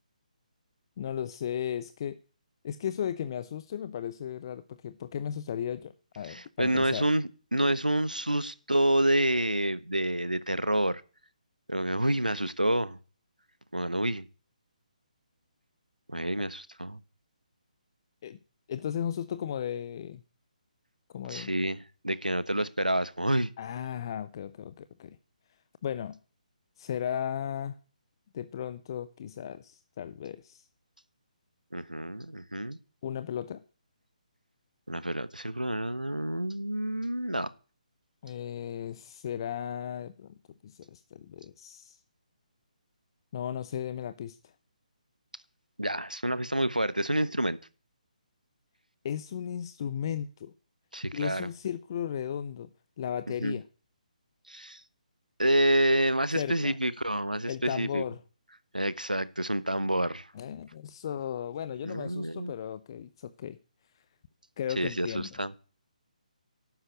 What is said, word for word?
No lo sé, es que, es que eso de que me asuste me parece raro, porque ¿por qué me asustaría yo? A ver, para Pues no es empezar. un, no es un susto de, de, de terror. Pero que, uy, me asustó. Bueno, uy, uy, me asustó. Eh, Entonces un susto como de, como de, Sí, de que no te lo esperabas. Como, uy. ah, ok, ok, ok, ok. Bueno, será de pronto, quizás, tal vez, Ujú, ujú. una pelota. Una pelota circular. No. Eh, será de pronto, quizás, tal vez. No, no sé, deme la pista. Ya, es una pista muy fuerte. Es un instrumento. Es un instrumento Sí, y es un claro. círculo redondo, la Ujú. batería, Eh, más cerca, específico, más el específico. tambor. Exacto, es un tambor. Eh, Eso, bueno, yo no me asusto, pero ok, it's ok. Creo que Sí, se entiendo. asusta.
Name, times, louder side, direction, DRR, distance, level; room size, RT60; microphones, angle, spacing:
voice 1, 1.0-2.2 2.6-7.1 18.2-18.4 18.7-20.2 21.1-21.5 23.6-25.2 25.8-26.2 26.8-27.8 28.3-30.7 33.0-33.6 38.2-42.0 43.3-44.4 49.0-50.5 51.1-52.7 53.0-53.6 56.3-56.8 57.4-58.2 60.3-63.6 64.6-65.3, left 9 dB, 35° left, 14 dB, 0.7 m, -35 dB
voice 2, 6.3-11.0 11.7-13.0 13.7-14.3 16.1-17.0 21.3-23.5 31.7-32.8 34.9-37.5 45.8-47.6 50.9-51.5 53.4-53.6 54.5-54.8 55.4-58.0 58.7-60.3 61.8-62.5 64.8-65.5, right 1 dB, 85° right, 16 dB, 1.1 m, -28 dB
12.0 x 9.9 x 8.2 m, 0.37 s
figure-of-eight pair, 140°, 4 cm